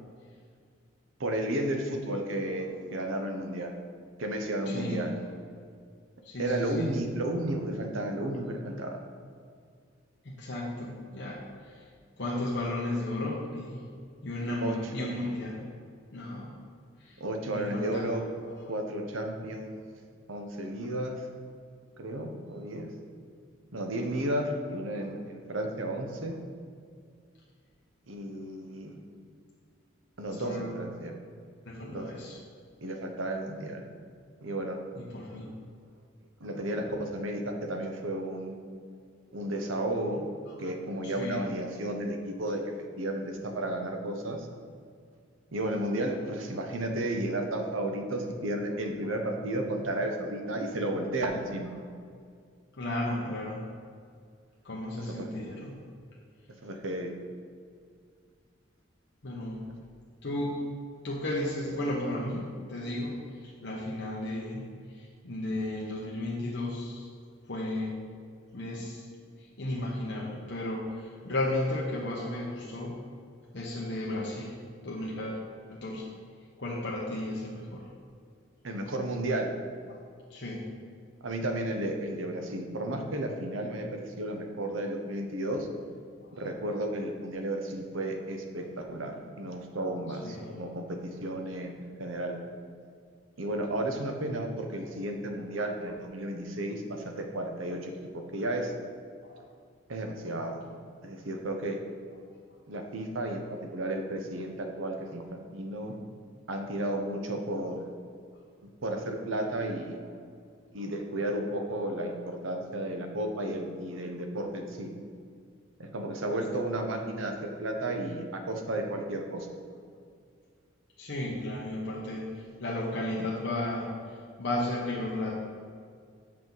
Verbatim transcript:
por el líder del fútbol que, que ganaron el Mundial, que Messi ganó el Mundial. Sí, Era sí, lo, sí. uni- lo único que faltaba, lo único que le faltaba. Exacto, ya. ¿Cuántos balones de oro y, y, una, Ocho, y un mundial? No, ocho balones de brutal. oro, cuatro Champions, once ligas, creo, o diez. No, diez ligas, y una en, en Francia, once, y... No, doce en Solo Francia, le faltaba doce. eso. Y le faltaba el Mundial. Y bueno, Y por fin. la pelea de las Copas Américas, que también fue un, un desahogo, que es como ya una Sí, validación del equipo de que efectivamente está para ganar cosas. Y bueno, el Mundial, pues imagínate llegar tan favoritos y pierden el primer partido contra Arabia Saudita y se lo voltean encima. claro, claro. ¿Cómo se Eso fue, sentieron? eso fue heavy. Bueno, ¿tú, tú qué dices? Bueno, para mí, te digo, la final de, de dos mil veintidós fue, es inimaginable, pero realmente lo que más me gustó es el de Brasil dos mil catorce. ¿Cuál para ti es el mejor? El mejor Mundial. Sí, A mí también el de, el de Brasil. Por más que la final me pareció la mejor del dos mil veintidós, recuerdo que el Mundial de Brasil fue espectacular y me gustó aún más sí, como competición en general. Y bueno, ahora es una pena porque el siguiente Mundial, en el dos mil veintiséis, va a ser de cuarenta y ocho equipos, que ya es, es demasiado. Es decir, creo que la FIFA y en particular el presidente actual, que es Infantino, han tirado mucho por, por hacer plata y, y descuidar un poco la importancia de la copa y, el- y del deporte en sí. Es como que se ha vuelto una máquina de hacer plata y a costa de cualquier cosa. sí, claro, y aparte la localidad va, va a ser regular.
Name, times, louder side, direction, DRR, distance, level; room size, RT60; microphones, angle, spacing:
voice 1, 1.2-3.8 4.2-5.1 6.4-9.0 14.6-15.1 17.2-18.2 18.7-19.8 20.3-21.2 22.0-22.9 23.7-26.4 28.1-29.0 30.2-31.1 31.9-32.1 32.8-33.8 34.4-34.8 36.4-38.6 39.3-40.3 40.6-42.6 43.0-44.5 45.5-51.7 55.2-55.3 56.6-57.1 78.6-79.5 81.2-85.7 86.3-92.4 93.4-98.7 99.9-100.7 101.0-101.8 102.7-105.9 106.5-107.9 108.8-110.0 110.7-114.9 115.8-119.5, right 1 dB, 80° right, 3 dB, 0.9 m, -33 dB
voice 2, 2.5-3.1 4.7-5.1 6.2-6.9 10.2-11.9 12.2-13.8 14.2-15.7 16.1-16.6 17.0-17.2 17.5-18.2 25.0-25.1 30.3-30.7 31.6-32.4 34.9-35.5 40.5-40.6 41.0-41.4 46.5-46.6 49.0-49.1 52.8-53.6 54.6-55.8 59.2-59.6 60.2-60.6 61.0-67.1 67.5-68.0 68.5-69.1 69.4-73.0 73.5-74.5 74.8-76.1 76.6-77.9 79.9-80.0 80.3-80.6 90.2-90.5 99.3-99.4 121.0-125.4, left 1 dB, 60° left, -4 dB, 0.9 m, -34 dB
7.6 x 5.7 x 3.9 m, 2.2 s
head